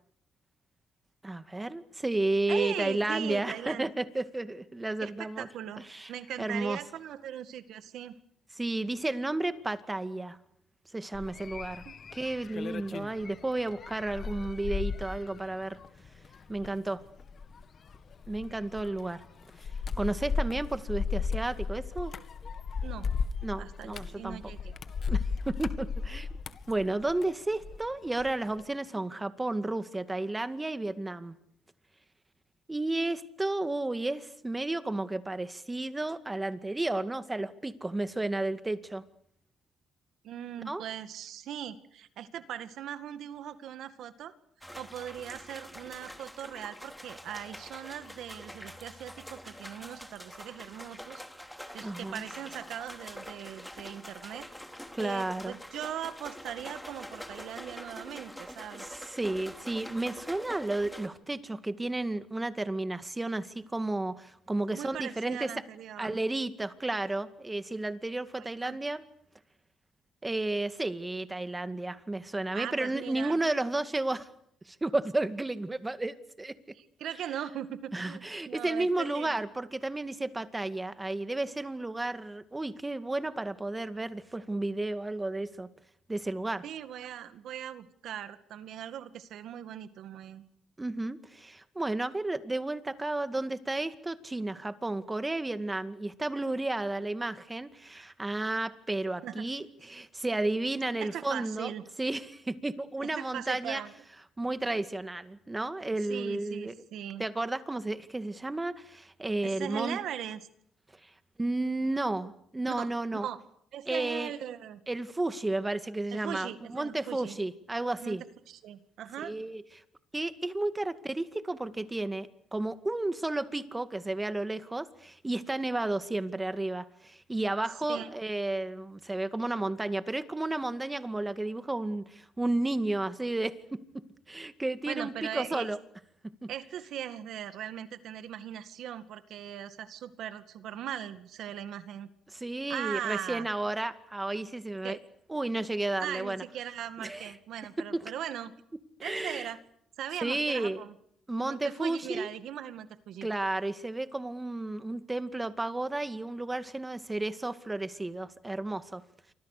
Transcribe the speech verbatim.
A ver, sí, ¡Ey! Sí, Tailandia. Tailandia. Le Qué acertamos. espectáculo. Me encantaría Hermoso. conocer un sitio así. Sí, dice el nombre Pattaya. Se llama ese lugar. Qué Escalera lindo. china. Ay, después voy a buscar algún videíto, algo para ver. Me encantó. Me encantó el lugar. ¿Conocés también por sudeste asiático eso? No, No, hasta no, allí yo sí no tampoco. llegué. Bueno, ¿dónde es esto? Y ahora las opciones son Japón, Rusia, Tailandia y Vietnam. Y esto, uy, es medio como que parecido al anterior, ¿no? O sea, los picos me suena del techo, Mm, ¿no? pues sí, este parece más un dibujo que una foto, o podría ser una foto real porque hay zonas del sudeste asiático que tienen unos atardeceres hermosos que, que Ajá, parecen sacados de, de- de internet. Eh, pues claro. yo apostaría como por Tailandia nuevamente, ¿sabes? Sí, sí, me suena lo- los techos que tienen una terminación así como, como que Muy son parecida al diferentes a- anterior. aleritos, claro. Eh, si la anterior fue Tailandia, eh, sí, Tailandia, me suena a mí, Ah, pero pues n- ninguno de mira, los dos llegó a, llegó a hacer clic, me parece. creo que no. Es el No, mismo este, lugar, porque también dice Pattaya ahí. Debe ser un lugar, uy, qué bueno para poder ver después un video o algo de eso, de ese lugar. sí, voy a, voy a buscar también algo porque se ve muy bonito, muy. Ujú. Bueno, a ver, de vuelta acá, ¿dónde está esto? China, Japón, Corea y Vietnam. Y está blureada la imagen. Ah, pero aquí se adivina en el Esto es fondo, fácil, sí, una esto es fácil montaña para. muy tradicional, ¿no? Sí, sí, El, ¿te sí. acordás cómo se, es que se llama? Ese El es el mon- Everest. No, no, No, no, no. no, ese es Eh, el, el Fuji me parece que se el llama, Fuji, ese es el Monte Fuji. Fuji, algo Monte así. Fuji. Ajá. Sí, que es muy característico porque tiene como un solo pico que se ve a lo lejos y está nevado siempre arriba. Y abajo Sí. eh, se ve como una montaña, pero es como una montaña como la que dibuja un, un niño, así de que tiene Bueno, un pero pico e- solo. es, este sí es de realmente tener imaginación, porque, o sea, súper, súper mal se ve la imagen. Sí, recién Ah, ahora, ahí sí se que, ve. Uy, no llegué a darle, ah, ni bueno. siquiera la marqué. Bueno, pero, pero bueno, ese era. Sabíamos que era Japón. Sí, Monte Monte Fuji, mira, Fuji. dijimos el Monte Fuji. Claro, y se ve como un, un templo pagoda y un lugar lleno de cerezos florecidos, hermoso.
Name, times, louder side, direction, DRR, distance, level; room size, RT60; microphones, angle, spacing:
voice 1, 1.2-5.5 5.9-6.1 6.4-6.8 8.6-10.4 10.9-11.8 12.1-15.8 16.5-17.0 18.3-19.2 19.6-19.7 20.0-22.1 23.4-24.4 25.1-26.3 26.7-31.3 32.7-39.0 40.7-40.8 51.8-52.2 55.0-55.5 58.8-65.5 66.0-69.1 70.2-74.3 74.7-76.5 77.9-85.7 86.1-86.6 90.8-101.7 102.0-103.8 104.4-106.7 107.2-110.0 111.4-113.3 113.9-114.3 114.9-118.2 119.2-119.6 120.1-133.8 134.3-135.8 142.3-145.0 145.3-146.4 147.0-147.3 147.9-148.1 149.0-149.5 150.2-150.8 151.3-152.3 153.2-159.0, right 2 dB, 15° right, 11 dB, 2.1 m, -32 dB
voice 2, 2.5-3.9 5.0-8.1 11.9-12.0 22.8-23.1 23.6-24.7 40.2-44.3 44.8-51.2 51.7-54.5 55.0-59.0 64.7-66.1 68.4-68.8 72.5-73.4 76.7-79.4 86.6-90.4 99.2-99.5 101.0-101.8 103.2-103.9 106.1-107.3 109.4-110.5 112.7-113.4 113.7-114.8 116.1-117.4 118.0-118.2 118.5-119.3 127.9-128.1 134.9-135.7 136.5-142.1 142.7-143.5 144.8-145.0 146.0-148.5 149.0-149.6 150.0-150.9 151.4-153.3, right 10 dB, 75° right, 11 dB, 2.0 m, -39 dB
sound 1, 11.1-27.9 28.2-28.6, left 5 dB, 50° left, 2.0 m, -36 dB
sound 2, 44.6-61.1, equal, 5° left, 3.1 m, -45 dB
28.0 x 25.0 x 6.8 m, 0.68 s
cardioid pair, 90°, 0 cm